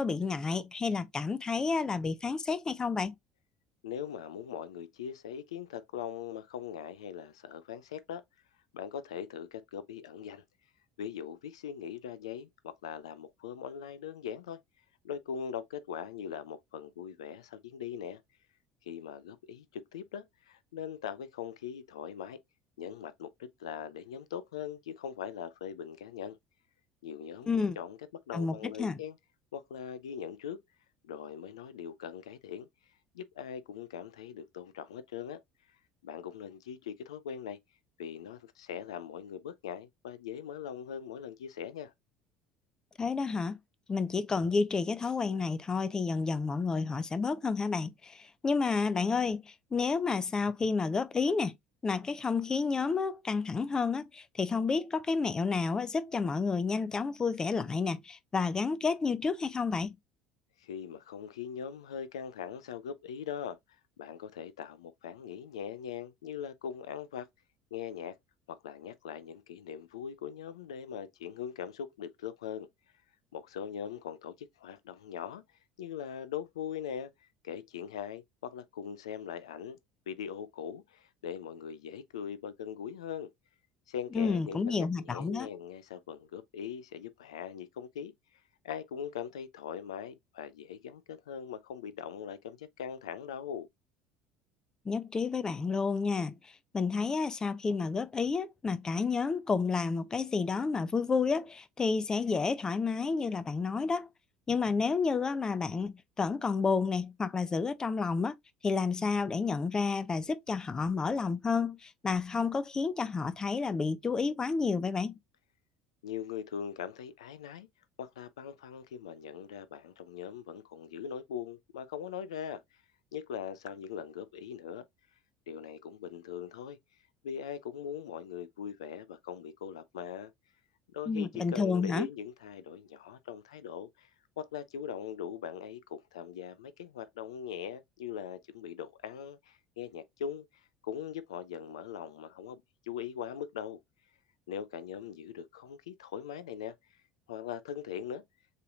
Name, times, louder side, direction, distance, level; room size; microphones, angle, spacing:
voice 1, 0.0-3.1 27.5-27.8 28.3-29.0 43.0-43.6 43.9-51.6 51.8-60.0 84.1-85.5 94.9-104.1 104.5-108.3 108.6-115.1 131.1-132.1, left 4 dB, 25° left, 0.5 m, -30 dB
voice 2, 3.8-8.2 8.7-10.4 11.0-14.6 15.0-18.2 18.8-22.4 22.8-26.4 27.0-27.5 27.8-28.0 28.3-29.2 29.5-30.6 31.0-32.7 33.1-35.4 35.7-35.8 36.0-37.6 38.0-41.9 60.6-63.6 64.0-67.3 67.7-68.2 68.5-72.7 73.3-79.8 80.1-83.3 83.9-93.7 116.0-117.7 118.0-122.8 123.1-124.8 125.5-126.8 127.2-130.3 130.9-134.1 134.4-143.8 144.5-146.8 147.3-148.2, left 8 dB, 75° left, 0.3 m, -41 dB
6.6 x 3.1 x 2.4 m
figure-of-eight pair, 65°, 3 cm